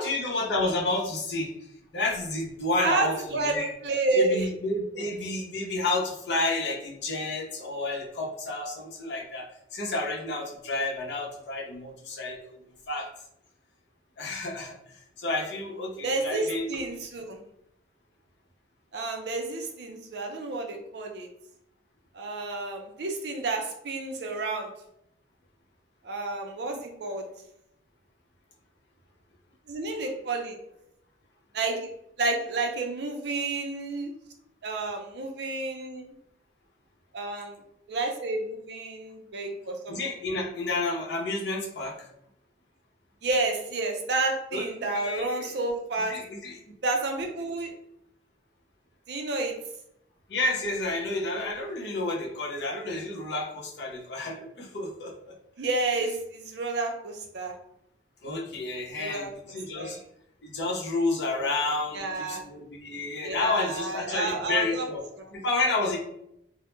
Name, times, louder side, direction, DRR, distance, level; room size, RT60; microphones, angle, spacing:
voice 1, 0.0-1.5 1.9-3.1 3.5-3.7 4.2-13.1 14.2-14.8 15.2-16.8 39.9-41.9 44.5-45.5 46.1-46.6 50.3-55.3 58.2-60.0 60.4-65.0 65.4-66.0, left 2 dB, 65° left, -2 dB, 0.6 m, -30 dB
voice 2, 2.8-4.5 5.0-5.1 16.0-17.4 18.9-21.3 22.1-24.7 26.0-27.3 29.7-30.6 31.5-31.9 32.2-34.1 34.6-36.1 37.1-37.6 37.9-40.0 43.2-46.3 46.8-47.7 49.1-49.6 55.6-57.5 59.0-59.3 59.7-60.0 61.9-62.4 63.2-64.9 65.2-65.3, right 3 dB, 60° right, 3 dB, 0.4 m, -30 dB
2.1 x 2.0 x 3.0 m, 0.78 s
head